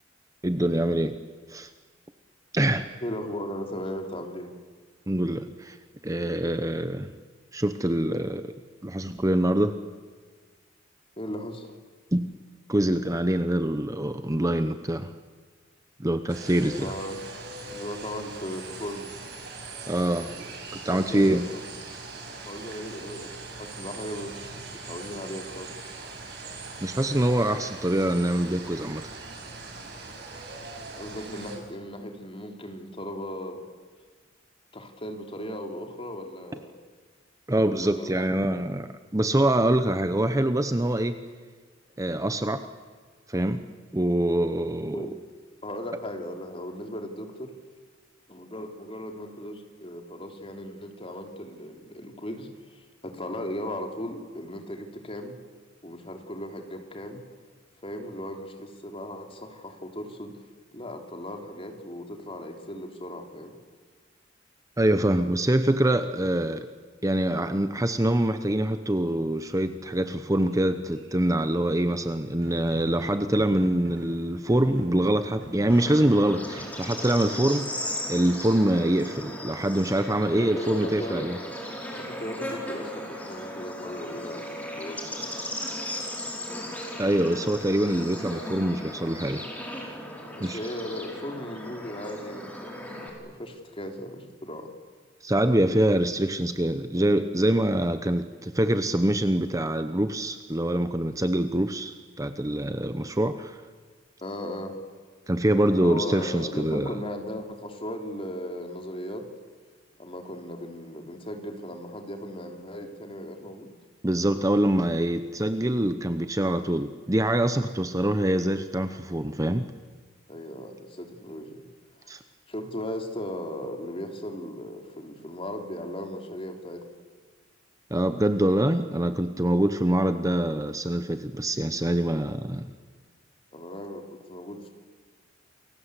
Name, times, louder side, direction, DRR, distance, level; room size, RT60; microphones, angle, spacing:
voice 1, 0.4-1.2 1.5-1.7 2.5-2.9 5.1-5.8 6.0-7.1 7.5-8.5 8.8-9.8 12.1-12.3 12.7-15.1 16.0-16.9 19.9-20.3 20.8-21.5 26.8-29.1 37.5-41.2 42.0-42.6 43.3-43.6 43.9-45.0 64.8-66.7 67.0-81.4 87.0-89.5 90.4-90.6 95.2-103.6 105.3-106.9 114.0-119.7 122.1-122.2 127.9-132.6, right 1 dB, 15° right, 9 dB, 0.9 m, -25 dB
voice 2, 3.0-4.5 11.2-11.7 16.8-17.2 17.7-19.1 20.9-21.6 22.5-23.3 23.6-25.7 30.9-33.6 34.7-36.8 37.8-38.4 44.9-45.1 45.6-47.5 48.3-55.4 55.8-57.2 57.8-60.3 60.7-63.5 80.3-81.3 82.0-85.4 90.4-94.7 104.2-104.7 105.7-109.2 110.0-113.7 120.3-121.7 122.5-126.9 133.5-134.7, left 1 dB, 30° left, 4 dB, 3.5 m, -37 dB
sound 1, 16.3-31.6, right 3 dB, 55° right, 7.2 m, -41 dB
sound 2, 69.0-76.6, equal, 80° right, 5.7 m, -46 dB
Bird / Insect, 75.7-93.1, left 1 dB, 10° left, 5.1 m, -37 dB
29.0 x 22.0 x 8.3 m, 1.5 s
head